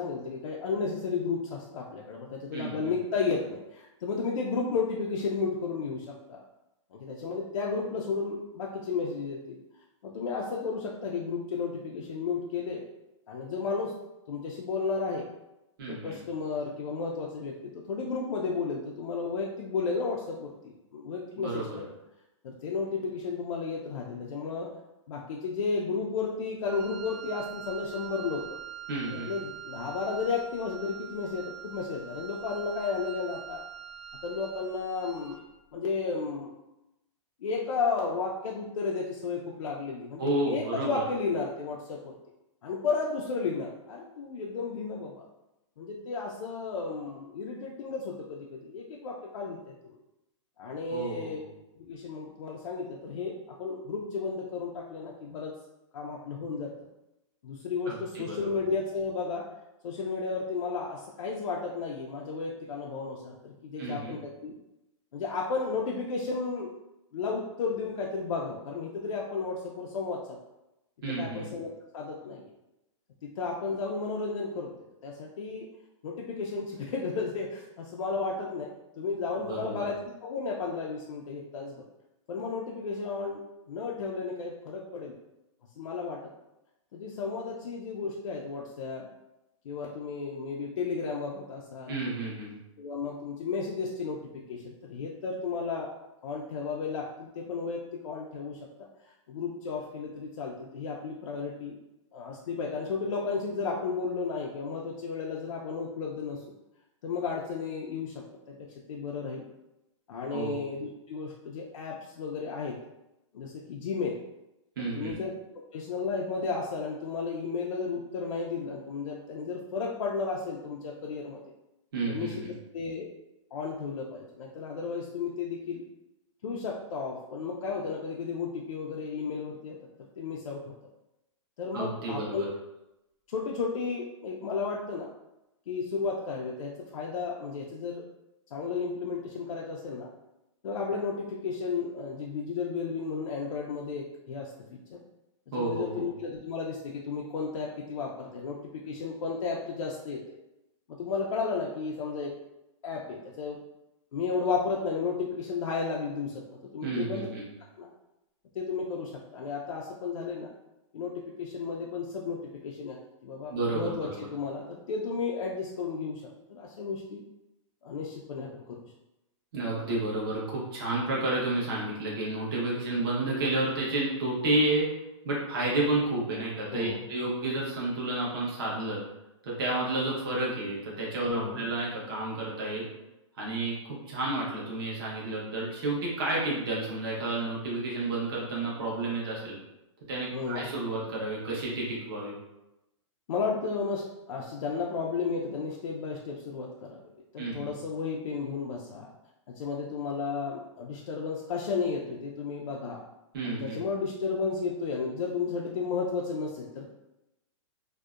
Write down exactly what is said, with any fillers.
की काही unnecessary groups असतात आपल्याकडे, मग त्याच्यातून आपल्याला निघता येत नाही, तर मग तुम्ही ते ग्रुप नोटिफिकेशन म्यूट करून घेऊ शकता. म्हणजे त्याच्यामध्ये त्या ग्रुपला सोडून बाकीचे मेसेज येतील. मग तुम्ही असं करू शकता की ग्रुपचे नोटिफिकेशन म्यूट केले आणि जो माणूस तुमच्याशी बोलणार आहे, जो कस्टमर किंवा महत्वाचा व्यक्ती, तो थोडी ग्रुपमध्ये बोलेल, तर तुम्हाला वैयक्तिक बोलेल ना व्हॉट्सअपवरती, वैयक्तिक मेसेज करेल, तर ते नोटिफिकेशन तुम्हाला येत राहते. त्याच्यामुळं बाकीचे जे ग्रुपवरती, कारण ग्रुपवरती असतील समजा शंभर लोक, दहा बारा जरी ऍक्टिव्ह असले तरी किती मेसेज येतात, खूप मेसेज येतात. आणि लोकांना काय झालेलं आहे ना, आता आता लोकांना म्हणजे एका वाक्यात उत्तर द्यायची सवय खूप लागलेली. म्हणजे एकच वाक्य लिहिणार ते व्हॉट्सअपवरती आणि परत दुसरं लिहिणार. अरे तू एकदम लिहिणं बाबा, म्हणजे ते असं इरिटेटिंगच होतं कधी कधी. एक एक वाक्य का लिहिताय तुम्ही? आणि मग तुम्हाला सांगितलं तर हे आपण ग्रुपचे बंद करून टाकले ना की बरंच काम आपलं होऊन जातं. दुसरी गोष्ट सोशल मीडियाचं बघा, सोशल मीडियावरती मला असं काहीच वाटत नाहीये माझ्या वैयक्तिक अनुभवानुसार तर की ज्याची आपण काहीतरी म्हणजे आपण नोटिफिकेशनला उत्तर देऊन काहीतरी बघावं. कारण इथं तरी आपण व्हॉट्सअपवर संवाद साधतो, तिथं काय आपण संवाद साधत नाहीये, तिथं आपण जाऊन मनोरंजन करतोय. त्यासाठी नोटिफिकेशनची काही गरज आहे असं मला वाटत नाही. तुम्ही जाऊन तुम्हाला बघायचं बघून या पंधरा वीस मिनिटं, एक तासभर, पण मग नोटिफिकेशन ऑन न ठेवल्याने काही फरक पडेल असं मला वाटत नाही. तर जी संवादाची जी गोष्टी आहेत व्हॉट्सअप किंवा तुम्ही मे बी टेलिग्राम वापरत असाल किंवा मग तुमची मेसेजेसची नोटिफिकेशन, तर हे तर तुम्हाला ऑन ठेवावे लागतील. ते पण वैयक्तिक ऑन ठेवू शकता, ग्रुपचे ऑफ केले तरी चालते. तर ही आपली प्रायोरिटी असली पाहिजे. आणि शेवटी लोकांशी जर आपण बोललो नाही किंवा महत्वाच्या वेळेला जर आपण उपलब्ध नसू तर मग अडचणी येऊ शकतात. त्यापेक्षा ते बरं राहील. आणि दुसरी गोष्ट जे ॲप्स वगैरे आहेत जसं की जीमेल, तुम्ही जर प्रोफेशनल लाईफमध्ये असाल आणि तुम्हाला ईमेलला जर उत्तर नाही दिलं, म्हणजे त्यांनी जर फरक पडणार असेल तुमच्या करिअरमध्ये, तर निश्चितच ते ऑन ठेवलं पाहिजे. नाहीतर अदरवाईज तुम्ही ते देखील ठेवू शकता ऑफ. पण मग काय होतं ना, कधी कधी ओटीपी वगैरे ईमेलवरती येतात तर ते मिस आउट होतात. तर मग अगदी आपण बरोबर. छोटी छोटी एक मला वाटतं ना की सुरुवात करावी. त्याचा फायदा म्हणजे याचं जर चांगलं इम्प्लिमेंटेशन करायचं असेल ना, तर आपल्या नोटिफिकेशन जे डिजिटल वेलबिंग म्हणून अँड्रॉइडमध्ये एक हे असतं फीचर, हो, त्याच्यामध्ये हो, जर तुम्ही हो. केलं तर तुम्हाला दिसते की तुम्ही कोणता ॲप किती वापरताय, नोटिफिकेशन कोणत्या ॲपचं जास्त येते. मग तुम्हाला कळालं ना की समजा एक ॲप आहे त्याचं मी एवढं वापरत नाही, नोटिफिकेशन दहा यायला लागली दिवसातनं, तर तुम्ही ते हं, बंद हं, करून हं. टाका ना. ते तुम्ही करू शकता. आणि आता असं पण झालंय ना की नोटिफिकेशनमध्ये पण सब नोटिफिकेशन आहेत की बाबा बरोबर, महत्वाची आहे बरोबर. तुम्हाला, तर ते तुम्ही ॲडजस्ट करून घेऊ शकता. तर अशा गोष्टी अ, निश्चितपणे आपण करू शकतो. अगदी बरोबर. खूप छान प्रकारे तुम्ही सांगितलं, की नोटिफिकेशन बंद केल्यावर त्याचे तोटे, बट फायदे पण खूप आहे, नाही का? तर हो, हे योग्य जर संतुलन आपण साधलं, तर त्यामधला जो फरक आहे, तर त्याच्यावर हो. आपल्याला नाही का काम करता येईल. आणि खूप छान वाटलं तुम्ही हे सांगितल्याबद्दल. शेवटी काय टिप द्याल समजा एखादा नोटिफिकेशन बंद करताना प्रॉब्लेम येत असेल, तर त्याने काय हं. सुरुवात करावी? कशी ती टिकवावी? मला वाटतं मस्त असे ज्यांना प्रॉब्लेम येतो त्यांनी स्टेप बाय स्टेप सुरुवात करावी. तर हं, हं. थोडंसं वही पेन घेऊन बसा. त्याच्यामध्ये तुम्हाला डिस्टर्बन्स कशाने येतोय ते तुम्ही बघा आणि हं, हं. ज्याच्यामुळे डिस्टर्बन्स येतोय आणि जर तुमच्यासाठी ते महत्त्वाचं नसेल तर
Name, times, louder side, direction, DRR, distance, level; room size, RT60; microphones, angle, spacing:
voice 1, 0.0-6.4 6.9-9.6 10.0-12.8 13.3-13.9 14.3-15.3 15.9-21.9 22.4-24.7 25.1-28.6 29.1-33.6 34.2-35.4 35.7-36.5 37.4-42.2 42.6-45.2 45.8-50.0 50.6-51.4 51.8-55.5 55.9-56.7 57.4-59.5 59.8-64.5 65.1-66.7 67.1-70.4 71.2-72.5 73.2-74.7 75.0-75.7 76.0-78.7 79.0-81.8 82.3-85.2 85.8-86.2 86.9-89.1 89.6-91.9 92.8-95.9 96.2-98.7 99.3-101.8 102.1-106.4 107.0-108.6 108.9-109.4 110.1-112.8 113.3-114.2 114.9-115.3 115.7-121.4 122.1-123.1 123.5-125.8 126.4-129.8 130.2-130.7 131.6-132.5 133.3-135.1 135.7-138.1 138.5-140.1 140.6-144.5 144.9-145.0 145.5-148.6 148.9-150.4 150.9-152.3 152.8-153.6 154.1-157.3 157.8-157.9 158.5-160.5 160.9-161.1 161.4-166.2 166.5-167.2 167.8-168.9 176.7-177.0 181.2-181.6 190.3-190.7 193.3-199.1 199.6-203.0 203.4-206.9, left 4 dB, 85° left, -2 dB, 0.4 m, -33 dB
voice 2, 2.5-2.9 15.8-16.1 21.4-21.8 28.9-29.3 40.2-41.0 50.9-51.5 57.9-58.6 63.8-64.2 71.0-71.5 79.5-79.9 91.9-92.5 110.3-110.5 114.8-115.2 121.9-122.5 131.7-132.5 145.5-146.1 156.8-157.4 163.5-164.3 169.5-174.9 175.2-179.0 179.4-182.9 183.4-189.6 190.1-192.3 197.4-197.7 203.3-203.8, right 2 dB, 45° right, -5 dB, 0.9 m, -31 dB
Wind instrument woodwind instrument, 26.6-35.5, right 9 dB, 60° right, 0.5 m, -44 dB
2.7 x 2.1 x 2.3 m, 0.92 s
hypercardioid pair, 170°, 16 cm